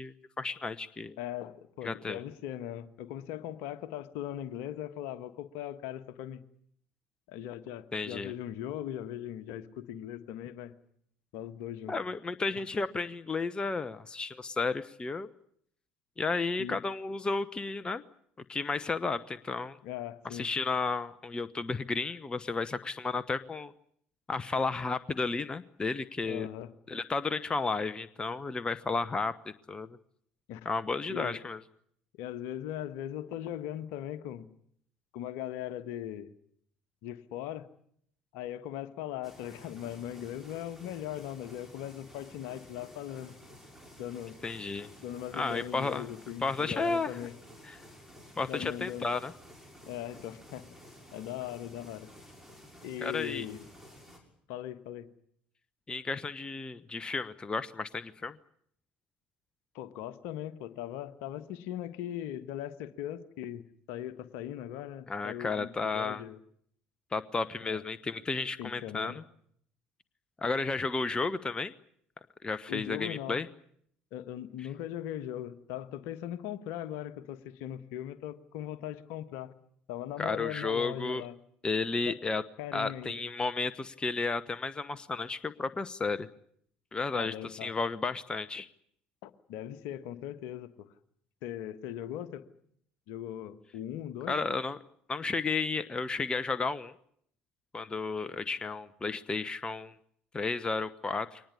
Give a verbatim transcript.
de Fortnite que É, já pô, teve. deve ser mesmo. Eu comecei a acompanhar que eu tava estudando inglês, aí eu falava, vou acompanhar o cara só pra mim. Aí já, já, já Entendi. vejo um jogo, já vejo, já escuto inglês também, vai, vai os dois É, juntos. mu- muita gente aprende inglês é, assistindo série, filme, e aí cada Sim. um usa o que, né? O que mais se adapta. Então, Ah, sim. assistindo a um youtuber gringo, você vai se acostumando até com a fala rápida ali, né? Dele, que Aham. ele tá durante uma live, então ele vai falar rápido e tudo. É uma boa didática E, mesmo. e às vezes, às vezes eu tô jogando também com, com uma galera de, de fora, aí eu começo a falar, tá ligado? Mas meu inglês não é o melhor, não, mas aí eu começo no Fortnite lá falando, dando, Entendi. dando umas Ah, o ideias em inglês, impor- o assim, pra importante galera é, o também, importante é também dando. tentar, né? É, então, é da hora, é da hora. Cara, e E, falei, falei. e em questão de, de filme, tu gosta bastante de filme? Pô, gosto também, pô, tava, tava assistindo aqui The Last of Us, que saiu, tá saindo agora, né? Ah, Saiu o cara, último tá, episódio tá top mesmo, hein? Tem muita gente fim de comentando. semana. Agora já jogou o jogo também? Já O fez a jogo gameplay? não. Eu, eu nunca joguei o jogo. Tá, tô pensando em comprar agora que eu tô assistindo o filme, eu tô com vontade de comprar. Tava Cara, o namorando na loja jogo, lá. Tá, ele é, tá a- a- carinho ainda. tem momentos que ele é até mais emocionante que a própria série. De Ah, verdade, tu deve, se ah, envolve bastante. deve ser, com certeza, pô. Você você jogou? Você jogou o um, o dois? Cara, eu não, não cheguei, eu cheguei a jogar um quando eu tinha um PlayStation três ou era o quatro.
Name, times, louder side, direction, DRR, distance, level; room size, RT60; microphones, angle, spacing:
voice 1, 0.0-1.2 1.8-2.2 7.9-8.3 11.9-15.3 16.2-18.0 18.5-19.8 20.2-23.7 24.3-26.5 26.9-30.0 30.6-31.6 44.4-44.9 45.3-46.1 46.4-47.2 47.6-47.8 48.4-49.3 53.0-53.4 55.9-58.4 65.1-66.2 67.1-69.2 70.4-71.7 72.4-73.5 80.2-81.2 81.6-82.4 82.7-86.3 86.9-88.7 94.3-94.8 95.1-96.9 97.7-99.9 100.3-101.4, left 4 dB, 20° left, 13 dB, 1.0 m, -33 dB
voice 2, 1.2-6.4 7.3-10.7 11.3-12.0 12.5-12.6 16.6-16.8 19.8-20.5 26.2-26.7 30.5-30.7 31.1-31.4 32.2-34.5 35.1-36.3 37.0-37.7 38.3-43.3 44.0-44.4 45.0-47.3 48.5-49.1 49.9-50.7 51.1-52.1 52.8-53.6 54.5-55.1 59.7-66.4 67.6-67.8 68.6-69.2 72.7-73.4 74.1-79.5 79.9-81.3 82.0-82.2 82.6-83.1 87.1-87.8 89.2-90.9 91.4-92.4 93.1-94.4, left 11 dB, 60° left, 12 dB, 1.4 m, -39 dB
sound 1, 39.2-54.2, equal, 10° right, 6.4 m, -53 dB
23.0 x 19.5 x 9.9 m, 0.69 s
figure-of-eight pair, 60°, 5 cm